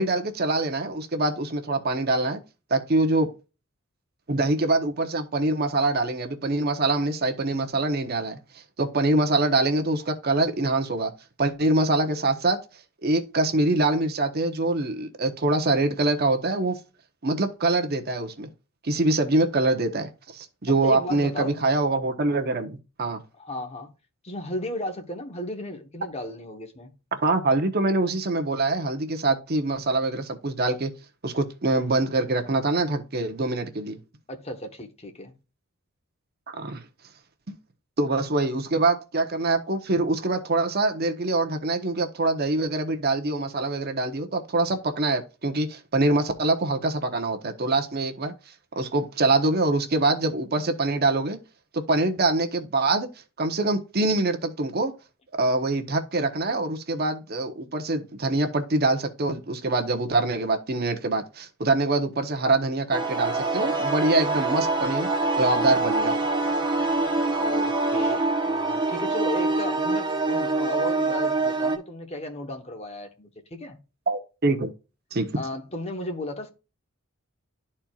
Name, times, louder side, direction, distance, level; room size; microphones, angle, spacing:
voice 1, 0.0-2.4 2.7-3.3 4.3-8.4 8.8-11.1 11.4-12.6 13.0-16.8 17.2-18.5 18.8-23.2 27.1-30.9 31.2-34.0 36.5-36.8 37.5-37.6 38.0-48.3 48.8-51.4 51.7-53.1 53.4-54.9 55.4-65.1 65.4-66.1 74.1-74.7 75.1-75.3, right 2 dB, 45° right, 0.9 m, -24 dB
voice 2, 20.8-21.6 23.3-23.9 24.2-26.9 34.3-35.3 67.4-73.8 75.3-76.5, left 1 dB, 30° left, 1.2 m, -34 dB
sound 1, 62.9-71.8, right 3 dB, 20° right, 1.0 m, -25 dB
11.5 x 4.4 x 2.4 m
head